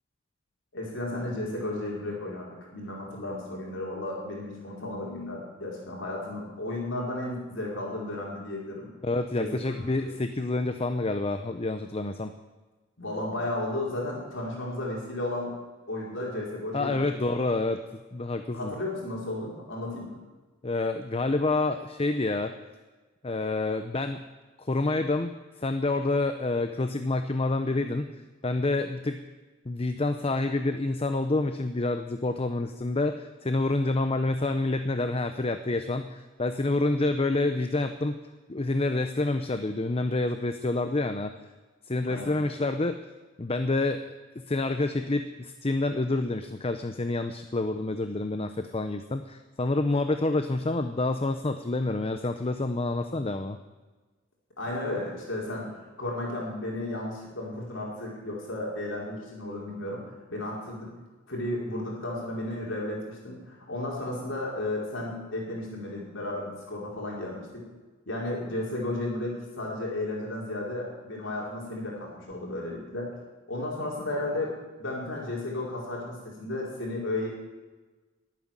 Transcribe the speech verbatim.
Eskiden seninle C S G O Jailbreak oynardık. Bilmem hatırlar mısın o günleri? Valla benim hiç unutamadığım günlerdi. Gerçekten hayatımın oyunlardan en zevk aldığım dönemdi diyebilirim. Evet, yaklaşık C S G O'da. bir sekiz yıl önce falan da galiba, yanlış hatırlamıyorsam. Valla bayağı oldu. Zaten tanışmamıza vesile olan oyunda C S G O Ha evet, Jailbreak'ti. doğru, evet, haklısın. Hatırlıyor musun nasıl olduğunu? Anlatayım mı? Ee, galiba şeydi ya, e, ben korumaydım, sen de orada e, klasik mahkumlardan biriydin. Ben de bir tık vicdan sahibi bir insan olduğum için birazcık ortalamanın üstünde seni vurunca, normalde mesela millet ne der, ha free yaptı geç falan. Ben seni vurunca böyle vicdan yaptım. Seni de restlememişlerdi, bir de ünlemre yazıp restliyorlardı yani. Seni Aynen. restlememişlerdi. Ben de seni arkadaş ekleyip Steam'den özür dilemiştim. Kardeşim seni yanlışlıkla vurdum, özür dilerim, beni affet falan gibisinden. Sanırım muhabbet orada açılmış ama daha sonrasını hatırlayamıyorum. Eğer sen hatırlarsan bana anlatsana da ama. Aynen öyle. İşte sen korumayken beni yanlışlıkla mı vurdun artık yoksa eğlenmek için mi vurdun bilmiyorum. Beni attırdı, free vurduktan sonra beni revletmiştin. Ondan sonrasında e, sen eklemiştin beni, beraber Discord'a falan gelmiştik. Yani C S G O Jailbreak sadece eğlenceden ziyade benim hayatıma seni de katmış oldu böylelikle. Ondan sonrasında herhalde ben bir tane C S G O kasa açma sitesinde seni öyle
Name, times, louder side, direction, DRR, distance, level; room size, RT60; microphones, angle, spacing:
voice 1, 0.7-8.9 9.3-9.8 10.0-10.1 13.0-15.6 15.9-17.1 18.5-20.2 42.1-42.3 54.6-55.7 56.0-60.9 61.3-67.6 68.1-73.1 73.5-74.5 74.8-77.3, left 1 dB, 70° left, -2 dB, 4.8 m, -33 dB
voice 2, 9.0-12.3 16.7-17.8 18.1-18.7 20.6-22.5 23.2-24.2 24.6-25.3 25.6-28.1 28.4-29.2 29.7-38.2 38.5-41.3 41.9-43.0 43.4-44.0 44.5-53.6, left 2 dB, 30° left, 8 dB, 0.7 m, -28 dB
21.0 x 9.3 x 7.5 m, 1.3 s
head